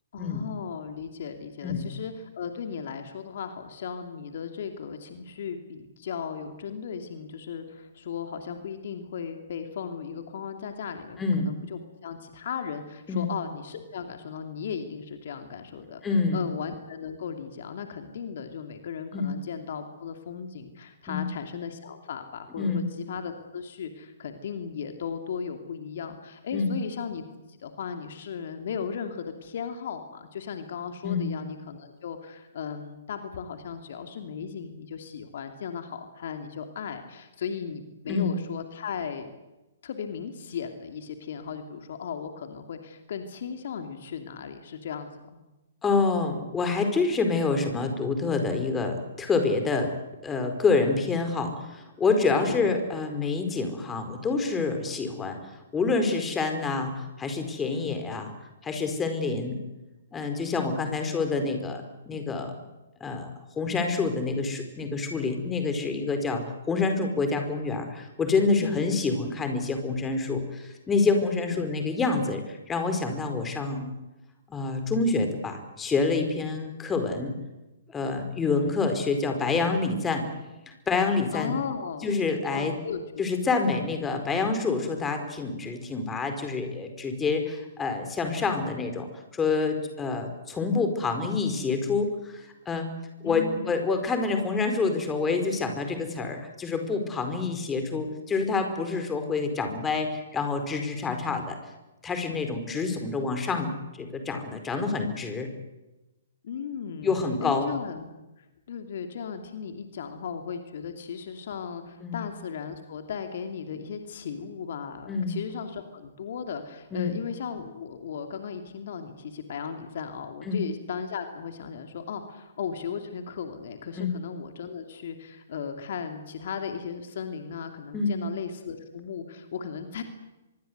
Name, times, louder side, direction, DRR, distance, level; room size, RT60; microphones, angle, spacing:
voice 1, 0.1-16.0 16.3-27.2 27.6-39.3 39.8-45.1 52.4-52.7 68.6-68.9 71.3-71.6 81.3-82.1 82.5-83.0 93.2-93.8 106.4-107.1 107.4-108.1 108.4-130.0, left 7 dB, 55° left, 6 dB, 2.7 m, -36 dB
voice 2, 16.0-16.5 19.1-19.3 21.1-21.3 22.6-22.8 26.5-26.8 31.0-31.3 38.1-38.4 45.8-49.9 50.2-55.4 55.7-58.3 58.6-59.6 60.1-62.5 63.0-63.3 63.6-73.9 74.5-77.3 77.9-80.3 80.7-81.5 82.0-82.8 83.2-89.1 89.3-92.9 93.2-101.6 102.0-103.7 104.0-105.5 107.0-107.7 112.0-112.2 115.1-115.4 116.9-117.1 120.4-120.6 124.0-124.1 127.9-128.2, left 4 dB, 15° left, 6 dB, 4.7 m, -27 dB
24.5 x 23.0 x 8.1 m, 1.0 s
figure-of-eight pair, 125°, 0 cm